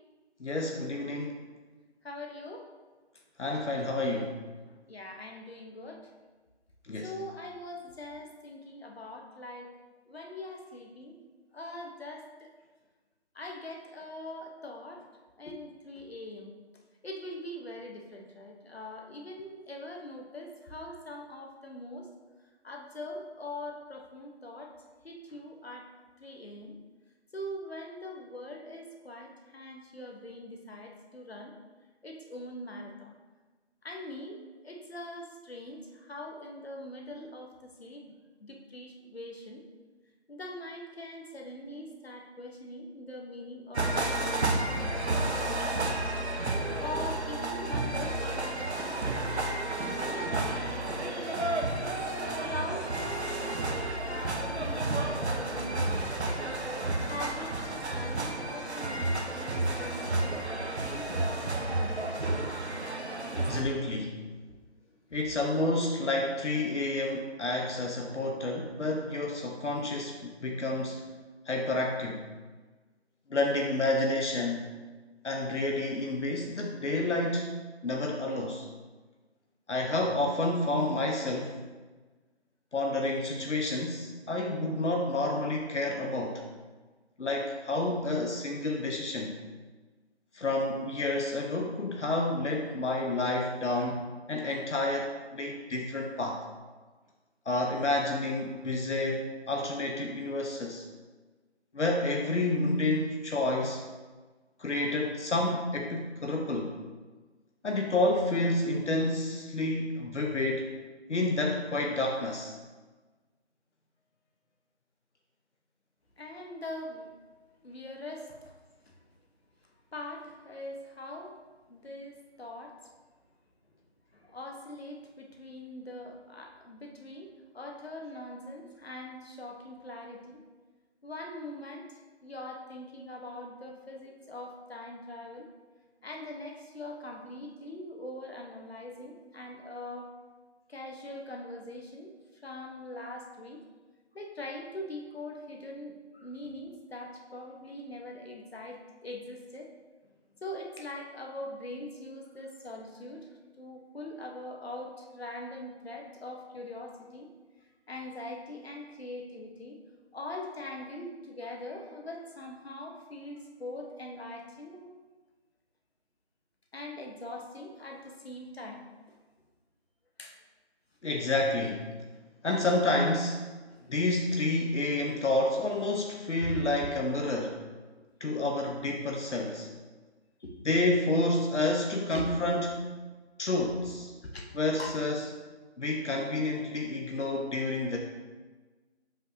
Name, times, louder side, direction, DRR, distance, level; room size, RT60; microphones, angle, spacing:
voice 1, 0.4-1.4 3.4-4.3 6.9-7.1 63.3-64.2 65.1-71.0 71.5-72.3 73.3-74.7 75.2-77.5 77.8-78.7 79.7-81.6 82.7-86.4 87.2-89.4 90.3-96.4 97.5-100.8 101.7-103.8 104.6-106.8 107.6-110.7 111.1-112.5 171.0-171.9 172.4-173.4 173.9-177.6 178.2-179.7 180.6-182.9 183.4-184.1 184.5-185.2 185.8-188.0, left 2 dB, 85° left, 1 dB, 0.9 m, -29 dB
voice 2, 2.0-2.7 4.9-6.1 7.0-9.8 10.1-11.2 11.5-12.5 13.3-15.0 15.4-16.5 17.0-22.1 22.6-24.7 25.0-25.9 26.2-26.8 27.3-31.5 32.0-33.1 33.8-39.6 40.3-45.7 46.8-51.4 52.4-52.9 53.3-55.9 57.0-62.3 116.2-117.1 117.6-118.5 118.8-118.9 119.9-121.3 121.7-122.8 124.1-130.4 131.0-135.5 136.0-140.1 140.7-142.1 142.4-143.6 144.1-149.7 150.4-153.3 153.6-157.3 157.9-159.8 160.1-165.0 166.7-169.2 170.2-170.4 176.4-176.6 180.4-180.6 182.1-182.3 184.2-184.5 184.8-185.0, left 1 dB, 60° left, 1 dB, 1.2 m, -42 dB
sound 1, 43.7-63.6, right 2 dB, 70° right, 1.1 m, -31 dB
7.6 x 5.7 x 2.8 m, 1.3 s
figure-of-eight pair, 175°, 34 cm